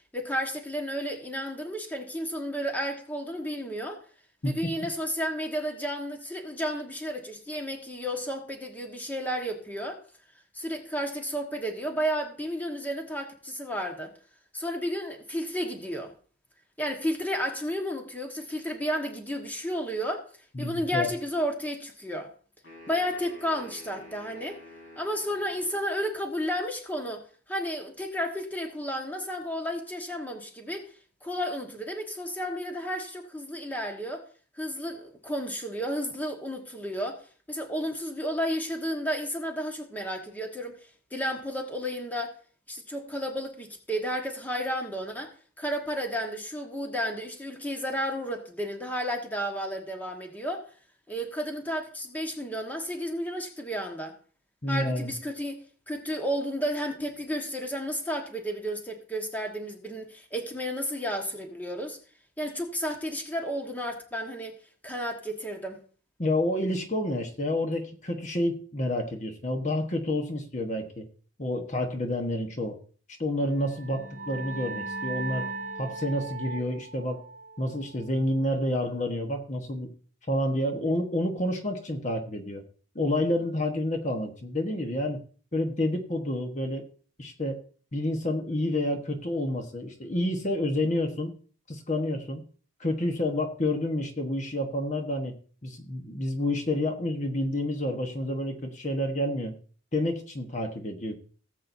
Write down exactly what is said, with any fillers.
Ve karşıdakilerini öyle inandırmış ki hani kimse onun böyle erkek olduğunu bilmiyor. Bir gün yine sosyal medyada canlı, sürekli canlı bir şeyler açıyor. İşte yemek yiyor, sohbet ediyor, bir şeyler yapıyor. Sürekli karşıdaki sohbet ediyor. Bayağı bir milyon üzerinde takipçisi vardı. Sonra bir gün filtre gidiyor. Yani filtreyi açmayı mı unutuyor yoksa filtre bir anda gidiyor, bir şey oluyor. Ve bunun gerçek yüzü ortaya çıkıyor. Bayağı tepki almıştı hatta hani. Ama sonra insanlar öyle kabullenmiş ki onu. Hani tekrar filtreyi kullandığında sanki o olay hiç yaşanmamış gibi kolay unutuluyor. Demek ki sosyal medyada her şey çok hızlı ilerliyor. Hızlı konuşuluyor, hızlı unutuluyor. Mesela olumsuz bir olay yaşadığında insanlar daha çok merak ediyor. Atıyorum Dilan Polat olayında işte çok kalabalık bir kitleydi. Herkes hayrandı ona. Kara para dendi, şu bu dendi, işte ülkeyi zarara uğrattı denildi. Hala ki davaları devam ediyor. E, kadının takipçisi beş milyondan sekiz milyona çıktı bir anda. Halbuki biz kötü kötü olduğunda hem tepki gösteriyoruz hem nasıl takip edebiliyoruz tepki gösterdiğimiz birinin ekmeğine nasıl yağ sürebiliyoruz. Yani çok sahte ilişkiler olduğunu artık ben hani kanaat getirdim. Ya o ilişki olmuyor işte. Ya. Oradaki kötü şeyi merak ediyorsun. Ya o daha kötü olsun istiyor belki. O takip edenlerin çoğu. İşte onların nasıl battıklarını görmek istiyor. Onlar hapse nasıl giriyor. İşte bak nasıl işte zenginler de yargılanıyor. Bak nasıl falan diye. Onu, onu konuşmak için takip ediyor. Olayların takibinde kalmak için. Dediğim gibi yani böyle dedikodu, böyle işte bir insanın iyi veya kötü olması. İşte iyiyse özeniyorsun, kıskanıyorsun. Kötüyse bak gördün mü işte bu işi yapanlar da hani biz, biz bu işleri yapmıyoruz, bir bildiğimiz var. Başımıza böyle kötü şeyler gelmiyor demek için takip ediyor.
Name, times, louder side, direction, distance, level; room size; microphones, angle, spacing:
voice 1, 0.1-4.0 4.4-10.0 10.5-14.1 14.5-16.1 16.8-20.3 20.6-22.3 22.9-24.6 25.0-30.9 31.2-34.2 34.6-37.2 37.5-42.3 42.7-50.7 51.1-54.2 54.7-62.0 62.4-65.8, equal, 10° left, 1.4 m, -32 dB
voice 2, 20.5-21.1 54.6-55.1 66.2-71.0 71.4-72.8 73.2-75.5 75.8-77.2 77.6-79.9 80.3-82.6 82.9-85.2 85.5-86.8 87.2-87.6 87.9-91.3 91.7-92.4 92.8-95.4 95.6-99.5 99.9-101.1, left 1 dB, 35° left, 1.2 m, -29 dB
sound 1, 22.6-26.0, left 1 dB, 65° left, 4.7 m, -48 dB
sound 2, 73.6-78.9, right 3 dB, 40° right, 1.3 m, -39 dB
18.0 x 7.7 x 2.7 m
head